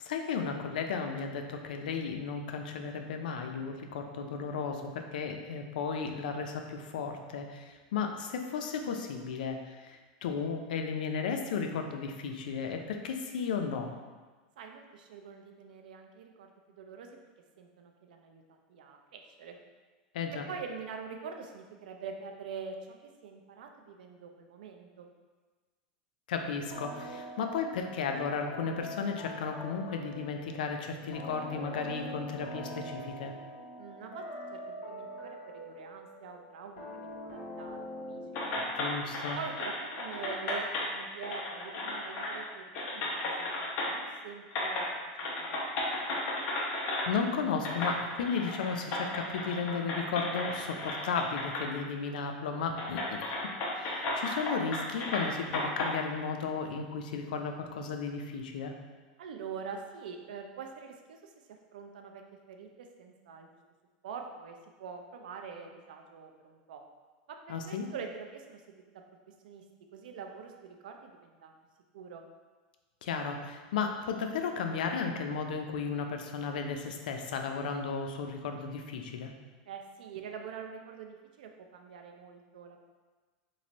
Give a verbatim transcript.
Sai che una collega mi ha detto che lei non cancellerebbe mai un ricordo doloroso perché eh, poi l'ha resa più forte. Ma se fosse possibile, tu elimineresti un ricordo difficile e perché sì o no? Sai, molti scelgono di tenere anche i ricordi più dolorosi perché sentono che li hanno aiutati a crescere. Eh E poi già, eliminare un ricordo significherebbe perdere ciò che si è imparato vivendo quel momento. capisco. Ma poi perché allora alcune persone cercano comunque di dimenticare certi ricordi, magari con terapie specifiche? Mm, A volte si cerca di dimenticare per ridurre ansia o traumi che vengono dati da difficili. Giusto. Poi terapie come l'elettrocardiografia aiutano a rendere quei ricordi più presenti, non sempre cancellandoli. Non conosco, ma quindi diciamo si cerca più di rendere il ricordo sopportabile che di eliminarlo, ma ci sono rischi quando si prova a cambiare il modo in cui si ricorda qualcosa di difficile? Allora, sì, ehm, può essere rischioso se si affrontano vecchie ferite senza il giusto supporto e si può provare disagio per un po'. Ma per Ah questo le sì? terapie sono seguite da professionisti, così il lavoro sui ricordi diventa più sicuro. Chiaro, ma può davvero cambiare anche il modo in cui una persona vede se stessa lavorando su un ricordo difficile? Eh sì, rielaborare un ricordo difficile può cambiare molto la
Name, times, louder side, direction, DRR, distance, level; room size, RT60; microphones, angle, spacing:
voice 1, 0.0-13.9 20.1-20.4 26.3-33.3 38.7-39.4 47.1-53.2 53.8-58.7 67.5-67.9 73.0-79.3, left 5 dB, 90° left, 4 dB, 0.4 m, -34 dB
voice 2, 14.6-17.2 17.6-19.6 20.3-23.0 23.2-25.1 33.8-34.2 34.5-37.8 38.1-38.5 39.3-44.9 45.2-45.8 46.1-46.3 59.2-62.2 62.5-63.5 64.0-66.8 67.3-68.8 69.4-69.6 69.9-71.5 71.9-72.2 79.6-82.8, right 6 dB, 90° right, 4 dB, 0.5 m, -45 dB
sound 1, 26.7-39.1, equal, 60° left, 1.3 m, -44 dB
sound 2, 38.3-40.9 41.2-42.4 42.8-44.2 44.5-44.9 45.2-47.1 47.6-51.7 52.0-52.1 52.8-55.9, left 2 dB, 40° left, 0.8 m, -34 dB
3.1 x 2.5 x 4.0 m, 1.3 s
supercardioid pair, 155°, 5 cm